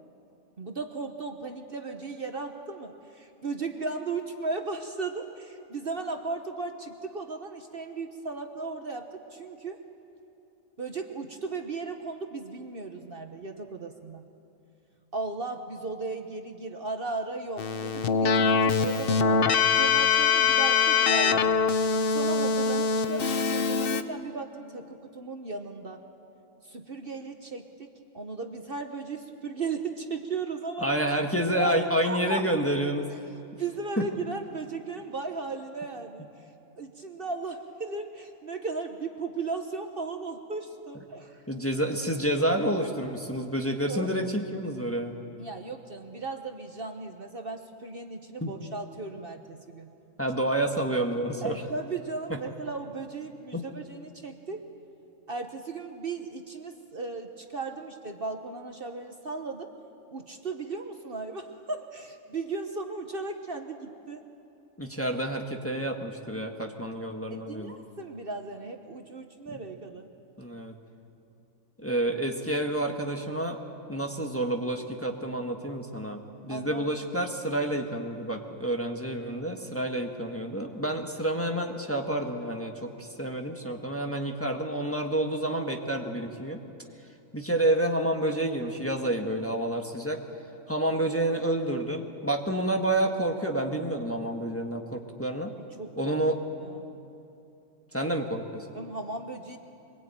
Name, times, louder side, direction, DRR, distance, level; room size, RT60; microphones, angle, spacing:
voice 1, 0.6-9.8 10.8-14.2 15.1-21.6 22.1-26.0 26.6-30.9 31.5-32.4 33.1-33.2 33.5-36.2 36.8-41.4 43.9-44.3 45.4-49.9 51.4-54.7 55.3-59.7 60.1-64.2 67.3-70.1 76.5-76.8 95.8-96.2 96.6-96.9 98.7-99.6, right 3 dB, 45° right, 5 dB, 1.2 m, -36 dB
Keyboard (musical), 17.6-24.0, left 5 dB, 50° left, 1.0 m, -23 dB
voice 2, 30.8-33.1 34.0-34.1 41.5-45.2 48.4-48.5 50.2-51.6 52.3-52.4 53.5-53.6 64.8-67.7 69.5-69.6 70.4-70.8 71.8-73.6 73.9-86.6 87.3-90.2 90.7-95.6 96.0-96.4 97.9-98.7, right 1 dB, 10° left, 2 dB, 1.4 m, -29 dB
24.0 x 21.5 x 9.0 m, 2.8 s
omnidirectional pair, 1.4 m